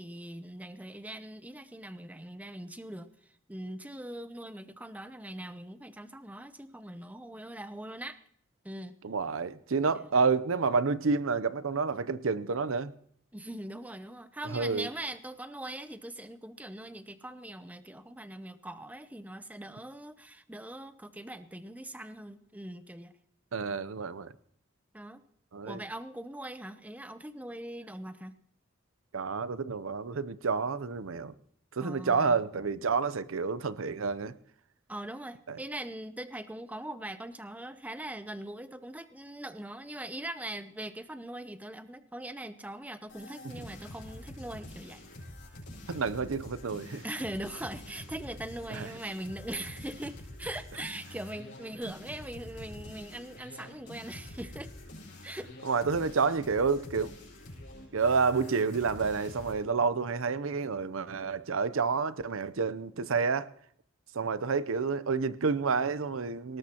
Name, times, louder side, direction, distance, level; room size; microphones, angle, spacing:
voice 1, 0.0-8.2 8.6-9.0 9.9-10.0 13.3-23.2 24.9-25.2 25.6-28.4 31.8-32.4 34.9-45.1 46.9-54.7 55.2-55.5, right 1 dB, 5° right, 0.6 m, -41 dB
voice 2, 9.0-12.9 14.5-14.9 23.5-24.3 25.5-25.8 29.1-31.3 31.7-34.3 35.5-35.6 45.9-47.0 48.7-48.9 55.6-57.1 57.9-63.5 64.1-66.6, right 5 dB, 85° right, 0.7 m, -29 dB
sound 1, 43.1-59.6, left 1 dB, 60° left, 5.9 m, -47 dB
19.0 x 18.5 x 2.9 m
head